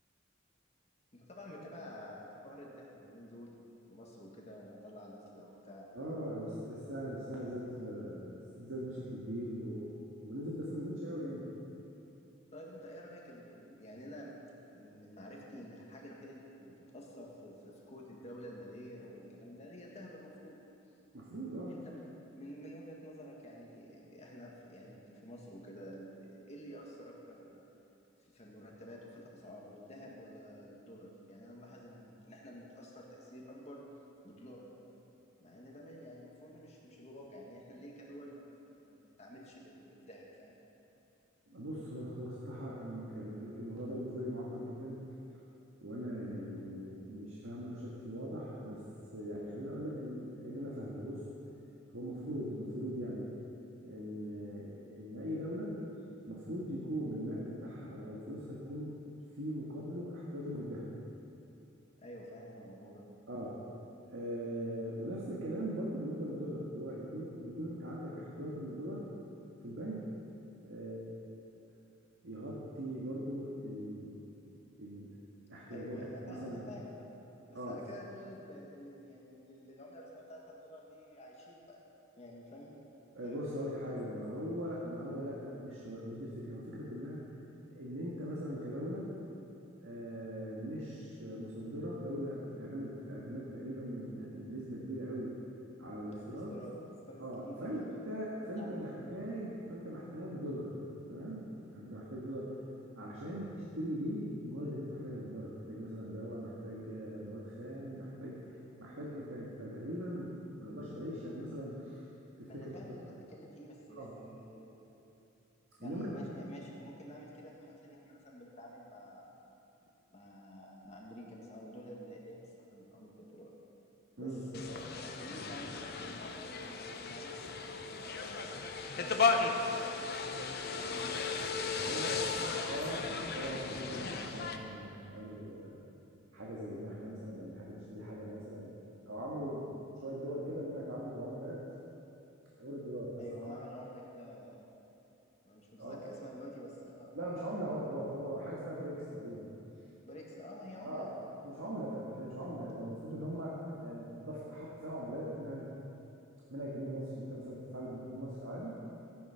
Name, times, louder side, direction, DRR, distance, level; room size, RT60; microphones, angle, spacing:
voice 1, 1.1-3.6 3.9-5.9 12.5-14.3 14.7-20.6 21.7-27.6 28.2-33.8 34.2-34.7 35.4-40.6 62.0-63.1 75.7-77.1 77.5-81.8 82.2-82.7 83.2-84.0 96.2-96.8 97.1-98.0 98.5-99.2 112.4-114.9 115.8-119.4 120.1-123.5 124.2-131.4 131.7-132.2 143.2-144.6 145.4-147.1 150.0-151.1, equal, 35° left, -2 dB, 1.6 m, -50 dB
voice 2, 5.9-11.4 21.1-21.8 41.5-45.0 45.8-48.8 49.1-51.2 51.9-53.3 53.8-55.8 56.3-59.0 59.3-60.9 63.3-63.5 64.1-69.0 69.6-70.1 70.6-71.2 72.2-74.2 74.8-75.1 75.5-76.7 77.5-77.8 83.1-87.2 87.7-89.1 89.8-95.4 95.8-96.5 97.2-100.7 101.1-102.6 103.0-108.4 108.8-112.0 112.4-113.0 114.0-114.1 115.8-116.1 124.2-124.4 131.7-135.8 136.3-138.7 139.1-139.7 140.0-141.6 142.6-143.5 145.8-146.0 147.1-149.5 150.8-151.1 151.4-155.7 156.5-158.8, equal, 75° right, -6 dB, 1.7 m, -40 dB
sound 1, 124.5-134.6, left 4 dB, 55° left, 0.8 m, -35 dB
14.0 x 9.8 x 5.7 m, 2.8 s
head